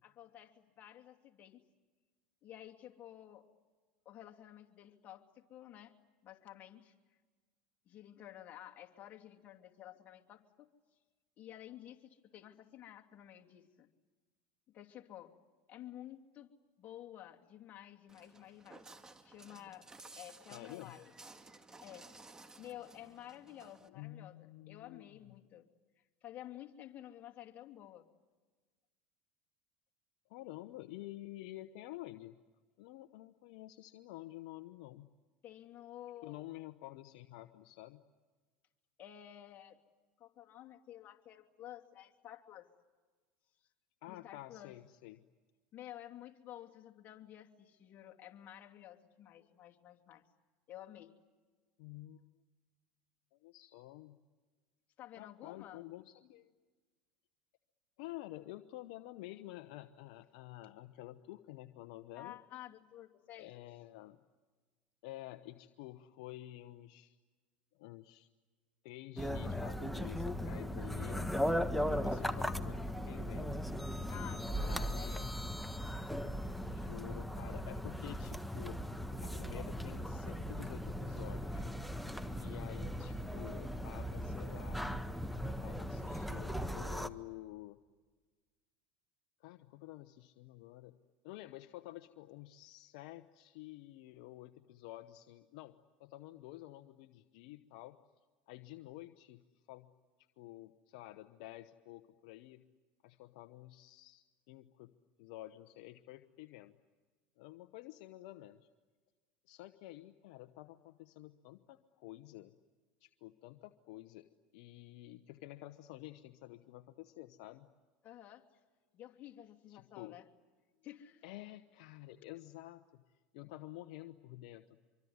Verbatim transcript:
acontece vários acidentes. E aí, tipo, o relacionamento deles tóxico, né? Basicamente, gira em torno. A, a história gira em torno desse relacionamento tóxico. E além disso, tipo, tem um assassinato no meio disso. Então, tipo, é muito boa. Demais, demais, demais, demais. Chama é, Tell Me Why. É. Meu, é maravilhosa, maravilhosa. Eu amei muito. Fazia muito tempo que eu não vi uma série tão boa. Caramba, e, e tem aonde? Não, eu não conheço assim não, de nome não. Tem Tipo, eu no. não me recordo assim rápido, sabe? É, qual que é o nome? Aquele lá que era o Plus, é Star Plus. No Ah, Star tá, Plus. sei, sei. Meu, é muito bom. Se você puder um dia assiste, juro. É maravilhosa demais, demais, demais, demais. Eu amei. Hum, olha só. Você tá vendo Rapaz, alguma? bom, bom saber. Cara, eu tô vendo a mesma, a, a, a, aquela turca, né, aquela novela. Ah, do turco, sei. É, é, e tipo, foi uns, uns três dias mais ou menos depois. Jag har, jag har gravado. É porque, tipo, ela tem que ser episódio. E aí, tipo, cara, qual que eu tava assistindo agora? Eu não lembro, acho que faltava tipo uns sete ou oito episódios, assim. Não, faltavam dois ao longo do dia e tal. Aí de noite, fal- tipo, sei lá, era dez e pouco por aí. Acho que faltavam uns cinco episódios, não sei. Aí tipo, aí eu fiquei vendo. Era uma coisa assim, mais ou menos. Só que aí, cara, tava acontecendo tanta coisa, tipo, tanta coisa, e que eu fiquei naquela sensação, gente, tem que saber o que vai acontecer, sabe? Aham. E é horrível essa sensação, Tipo, né? é, cara, exato. Eu tava morrendo por dentro.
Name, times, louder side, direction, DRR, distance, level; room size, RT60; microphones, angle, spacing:
voice 1, 0.0-1.6 2.4-3.4 4.0-5.9 6.2-6.9 7.9-10.7 11.4-13.9 14.7-15.3 15.7-16.5 16.8-18.8 19.2-19.9 20.1-21.1 21.8-22.1 22.6-25.7 26.0-28.1 35.4-36.5 39.0-39.8 40.2-42.7 44.1-44.7 45.7-50.2 50.7-51.1 55.0-55.8 62.1-63.5 74.1-75.3 118.0-118.5 118.9-120.2 120.8-121.2, left 12 dB, 45° left, 3 dB, 2.8 m, -52 dB
Walk footsteps, 18.1-23.9, right 3 dB, 15° right, 1.9 m, -56 dB
voice 2, 20.5-21.0 23.9-25.3 30.3-32.4 32.8-35.1 36.2-38.0 44.0-45.2 51.8-52.2 53.3-54.2 55.2-56.5 58.0-62.4 63.4-64.2 65.0-67.2 67.7-68.3 68.8-71.4 71.7-73.8 74.6-75.3 76.6-78.8 79.2-81.7 82.4-84.8 85.5-87.8 89.4-91.0 91.2-95.7 96.0-98.0 98.5-99.9 100.4-102.6 103.0-104.9 105.2-106.7 107.4-108.7 109.5-112.5 113.0-114.3 114.5-117.7 119.7-120.2 121.2-123.0 123.3-124.8, left 16 dB, 70° left, 9 dB, 1.0 m, -50 dB
sound 1, 69.2-87.1, equal, ahead, 1.4 m, -38 dB
25.5 x 24.5 x 9.6 m, 1.4 s
hypercardioid pair, 95°, 4 cm